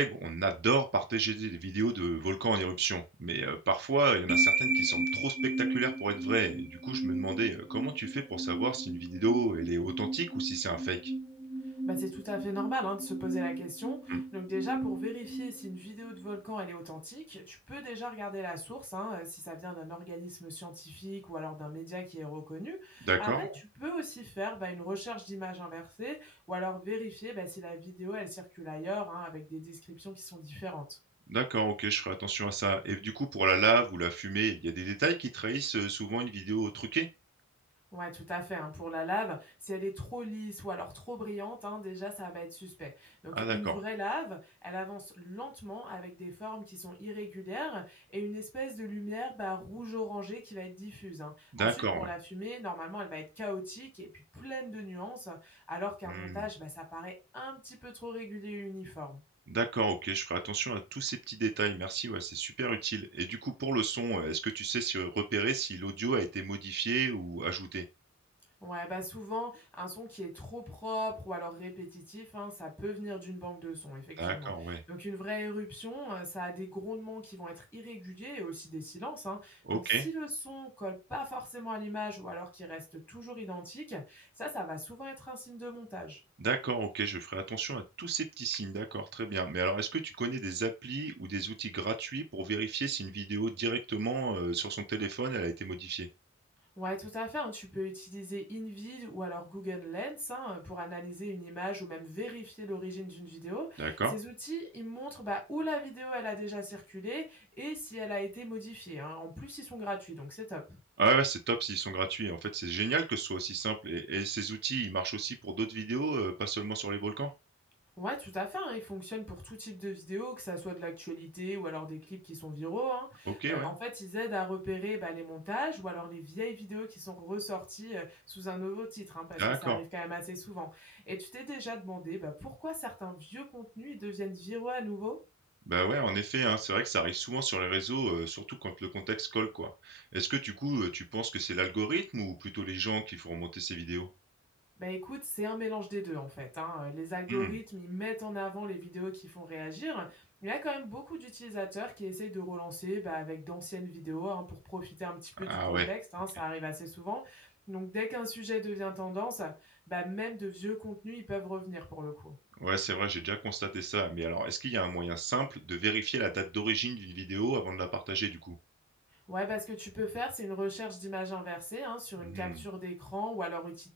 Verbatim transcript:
On adore partager des vidéos de volcans en éruption, mais euh, parfois il y en a certaines qui semblent trop spectaculaires pour être vraies. Et du coup, je me demandais euh, comment tu fais pour savoir si une vidéo elle est authentique ou si c'est un fake. Bah, c'est tout à fait normal hein, de se poser la question. Hmm. Donc déjà, pour vérifier si une vidéo de volcan elle est authentique, tu peux déjà regarder la source, hein, euh, si ça vient d'un organisme scientifique ou alors d'un média qui est reconnu. D'accord? Après, tu peux aussi faire bah, une recherche d'image inversée ou alors vérifier bah, si la vidéo elle circule ailleurs hein, avec des descriptions qui sont différentes. D'accord, ok, je ferai attention à ça. Et du coup, pour la lave ou la fumée, il y a des détails qui trahissent euh, souvent une vidéo truquée? Ouais, tout à fait, hein. Pour la lave, si elle est trop lisse ou alors trop brillante, hein, déjà, ça va être suspect. Donc, Ah une d'accord. vraie lave, elle avance lentement avec des formes qui sont irrégulières et une espèce de lumière bah, rouge-orangée qui va être diffuse, hein. Ensuite, D'accord, pour ouais. la fumée, normalement, elle va être chaotique et puis pleine de nuances, alors qu'un Hmm. montage, bah, ça paraît un petit peu trop régulier et uniforme. D'accord, ok, je ferai attention à tous ces petits détails. Merci, ouais, c'est super utile. Et du coup, pour le son, euh, est-ce que tu sais si repérer si l'audio a été modifié ou ajouté? Ouais, bah souvent, un son qui est trop propre ou alors répétitif, hein, ça peut venir d'une banque de sons, effectivement. D'accord, ouais. Donc une vraie éruption, euh, ça a des grondements qui vont être irréguliers et aussi des silences, hein. Donc Ok. si le son colle pas forcément à l'image ou alors qu'il reste toujours identique, ça, ça va souvent être un signe de montage. D'accord, OK, je ferai attention à tous ces petits signes. D'accord, très bien. Mais alors, est-ce que tu connais des applis ou des outils gratuits pour vérifier si une vidéo directement, heu, sur son téléphone, elle a été modifiée? Ouais, tout à fait, hein. Tu peux utiliser InVid ou alors Google Lens hein, pour analyser une image ou même vérifier l'origine d'une vidéo. D'accord, Ces outils, ils montrent bah, où la vidéo elle a déjà circulé et si elle a été modifiée, hein. En plus, ils sont gratuits, donc c'est top. ah ouais, c'est top s'ils sont gratuits. En fait, c'est génial que ce soit aussi simple et et ces outils, ils marchent aussi pour d'autres vidéos, heu, pas seulement sur les volcans? Ouais, tout à fait, hein. Ils fonctionnent pour tout type de vidéo, que ça soit de l'actualité ou alors des clips qui sont viraux, hein. OK, Euh, ouais. en fait, ils aident à repérer bah, les montages ou alors les vieilles vidéos qui sont ressorties euh, sous un nouveau titre, hein, parce que ça D'accord. arrive quand même assez souvent. Et tu t'es déjà demandé bah, pourquoi certains vieux contenus ils deviennent viraux à nouveau? Bah, ouais, en effet, hein, c'est vrai que ça arrive souvent sur les réseaux, heu, surtout quand le contexte colle, quoi. Est-ce que du coup, heu, tu penses que c'est l'algorithme ou plutôt les gens qui font remonter ces vidéos? Bah écoute, c'est un mélange des deux en fait, hein. Euh, Les Mmh, algorithmes, ils mettent en avant les vidéos qui font réagir. Il y a quand même beaucoup d'utilisateurs qui essayent de relancer bah, avec d'anciennes vidéos hein, pour profiter un petit peu du ah ouais, contexte, hein, OK. ça arrive assez souvent. Donc dès qu'un sujet devient tendance, bah, même de vieux contenus, ils peuvent revenir pour le coup. Ouais, c'est vrai, j'ai déjà constaté ça. Mais alors, est-ce qu'il y a un moyen simple de vérifier la date d'origine d'une vidéo avant de la partager, du coup? Ouais, bah, ce que tu peux faire, c'est une recherche d'image inversée hein, sur une Mmh, capture d'écran ou alors uti-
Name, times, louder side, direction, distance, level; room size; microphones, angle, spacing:
voice 1, 0.0-11.1 14.1-14.2 23.0-23.5 31.3-37.1 43.3-43.7 51.5-52.1 56.1-56.5 59.5-67.8 74.2-74.8 79.7-80.1 86.4-96.1 103.8-104.1 111.0-117.3 123.4-123.7 129.4-129.8 135.7-144.1 147.3-147.6 155.5-155.9 162.6-168.5 172.2-172.6, right 4 dB, 50° right, 0.7 m, -32 dB
sound 1, 4.3-16.3, right 2 dB, 10° right, 0.7 m, -34 dB
voice 2, 11.9-23.5 23.8-30.8 37.9-59.2 68.6-74.5 74.9-86.2 96.8-110.8 118.0-135.2 144.8-162.4 169.3-173.9, equal, 10° left, 2.0 m, -39 dB
4.1 x 4.0 x 3.3 m
head